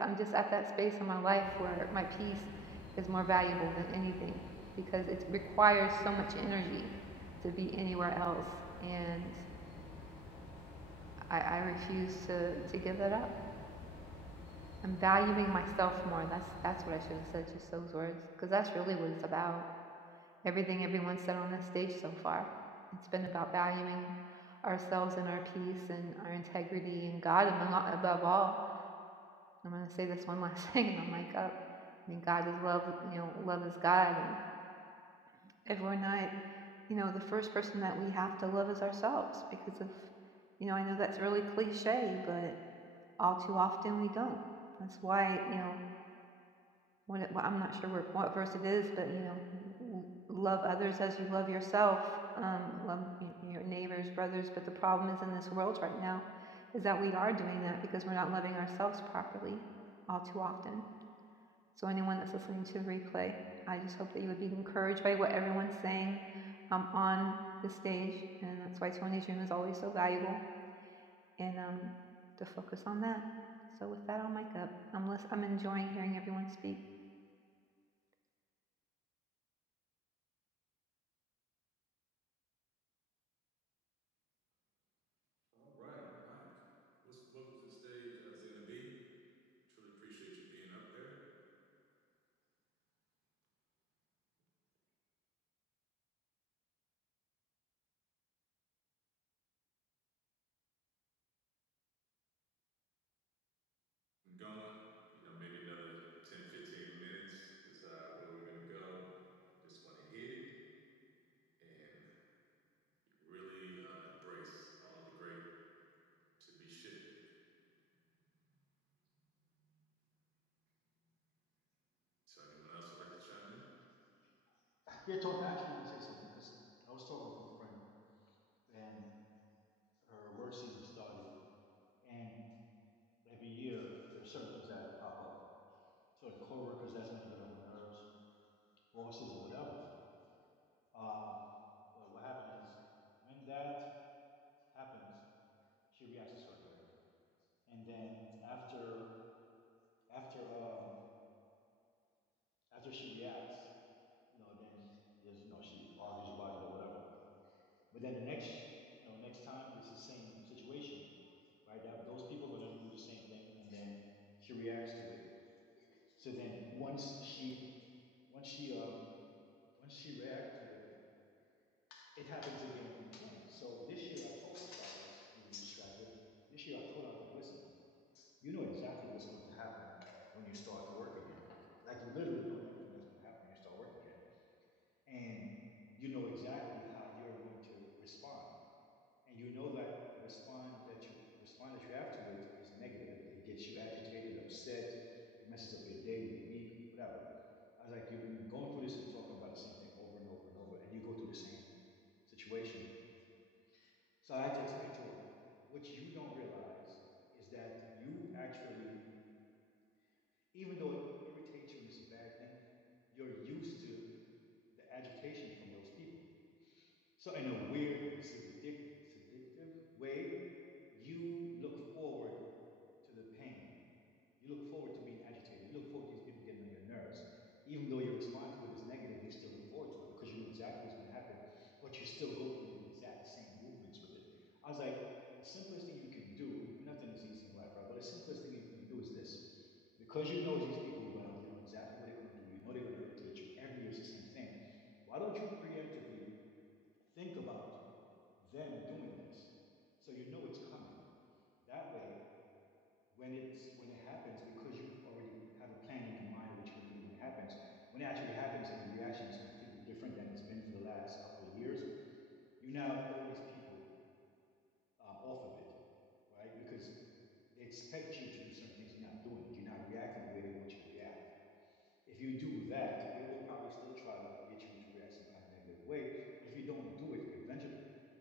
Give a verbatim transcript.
I'm just at that space in my life where my peace is more valuable than anything, because it requires so much energy to be anywhere else, and I, I refuse to, to give that up. I'm valuing myself more. That's that's what I should have said, just those words, because that's really what it's about. Everything everyone said on this stage so far, it's been about valuing ourselves and our peace and our integrity and God above all. I'm going to say this one last thing and I'll mic up. I mean, God is love, you know, love is God. And if we're not, you know, the first person that we have to love is ourselves, because of, you know, I know that's really cliche, but all too often we don't. That's why, you know, when it, well, I'm not sure where, what verse it is, but, you know, love others as you love yourself, um, love your neighbors, brothers. But the problem is in this world right now is that we are doing that because we're not loving ourselves properly all too often. So anyone that's listening to the replay, I just hope that you would be encouraged by what everyone's saying um, on the stage, and that's why Tony's room is always so valuable, and um, to focus on that. So with that, I'll mic up. I'm, list- I'm enjoying hearing everyone speak. All right, all right. Welcome to the stage, uh, Zena B. Truly appreciate you being up there. Going, you know, maybe another ten, fifteen minutes is uh, where we're going to go. Just want to hit it and really uh, embrace all of the great to be shared. So anyone else would like to chime in? Yeah, Tony, I actually want to say something, because I was talking to a friend and her work season started, and every year there are certain things that pop up. Certain coworkers that's going to get on her nerves, bosses or whatever. Um, but what happened is, when that happens, she reacts a certain way, and then after after um after she reacts, you know, then there's, you know, she argues about it or whatever. But then the next, you know, next time it's the same situation, right? That those people are gonna do the same thing, and then she reacts to it. So then once she once she um once she reacts to it, it happens again and again. So this year I told her, sorry, I was a little distracted. This year I told her, I was like, listen, you know exactly what's going to happen when you start to work again. Like, you literally know everything that's going to happen when you start work again. And you know exactly how you're going to respond. And you know that the respond that you respond that you have to it is negative. It, it gets you agitated, upset, it messes up your day, your week, whatever. I was like, you've been going through this and talking about the same thing over and over and over, and you go through the same situation. So I had to explain to her, what you don't realize is that you actually, even though it irritates you and it's a bad thing, you're used to the agitation from those people. So in a weird, sadistic, seductive way, you look forward to the pain. You look forward to being agitated. You look forward to these people getting on your nerves. Even though your response to it is negative, you still look forward to it because you know exactly what's going to happen, but you still go through the exact same movements with it. I was like, the simplest thing you can do, and nothing is easy in life, right? But the simplest thing you can do is this. Because you know these people are gonna, you know exactly what they're gonna do. You know they're gonna irritate you. Every year it's the same thing. Why don't you preemptively think about them doing this, so you know it's coming? That way, when it's when it happens, because you already have a plan in your mind of what you're gonna do when it happens, when it actually happens and your reaction is completely different than it's been for the last couple of years, you now throw these people um, off of it, right? Because they expect you to do certain things, you're not doing it. You're not reacting the way they want you to react. If you do that, they will probably still try to get you to react some kind of negative way. But if you don't do it, eventually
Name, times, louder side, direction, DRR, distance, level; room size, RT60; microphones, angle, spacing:
voice 1, 0.0-4.4 4.8-6.9 7.4-9.4 11.3-13.3 14.8-19.6 20.4-22.5 23.1-28.6 29.6-31.5 32.1-34.4 35.7-36.6 36.9-39.4 39.8-40.1 40.6-42.5 43.2-44.4 44.8-45.8 47.1-59.6 60.1-60.8 61.8-63.4 63.7-70.4 71.4-71.9 72.4-73.2 73.8-76.8, right 3 dB, 20° right, 7 dB, 0.5 m, -36 dB
sound 1, 1.4-17.4, left 2 dB, 90° left, 1.9 m, -50 dB
voice 2, 85.5-86.7 87.0-88.9 89.7-91.2 104.2-104.8 105.1-109.1 109.6-110.6 111.6-112.2 113.2-115.4 116.4-117.4 119.7-119.8 122.3-123.6, right 3 dB, 80° right, -3 dB, 1.9 m, -55 dB
voice 3, 124.9-126.5 126.8-127.8 128.7-129.1 130.0-131.3 132.0-132.4 133.2-135.3 136.2-138.0 138.9-139.9 140.9-141.4 141.9-142.8 143.2-143.9 144.7-145.2 145.9-146.9 147.7-149.1 150.1-150.9 152.7-153.7 154.3-154.9 155.2-157.0 157.9-158.7 159.0-161.3 161.7-164.0 164.4-165.2 165.7-167.7 168.3-169.0 169.8-170.8 171.9-176.1 176.5-177.6 178.1-184.2 185.1-185.5 186.0-188.5 189.3-196.7 196.9-197.2 197.8-201.7 202.3-202.9 203.7-203.9 204.2-205.2 205.7-207.0 207.3-209.0 210.5-212.5 213.1-214.0 214.7-216.2 216.6-216.9 217.2-218.8 219.0-220.3 220.9-222.4 223.0-223.7 224.4-227.3 227.7-234.2 234.6-235.0 235.3-239.7 240.0-246.3 247.1-247.7 248.4-249.5 250.0-251.0 251.7-252.2 253.1-261.8 262.6-263.8 265.0-265.7 266.3-266.9 267.5-271.2 272.1-277.7, left 2 dB, 70° left, -1 dB, 1.4 m, -48 dB
7.3 x 5.7 x 5.4 m, 2.4 s
cardioid pair, 110°, 17 cm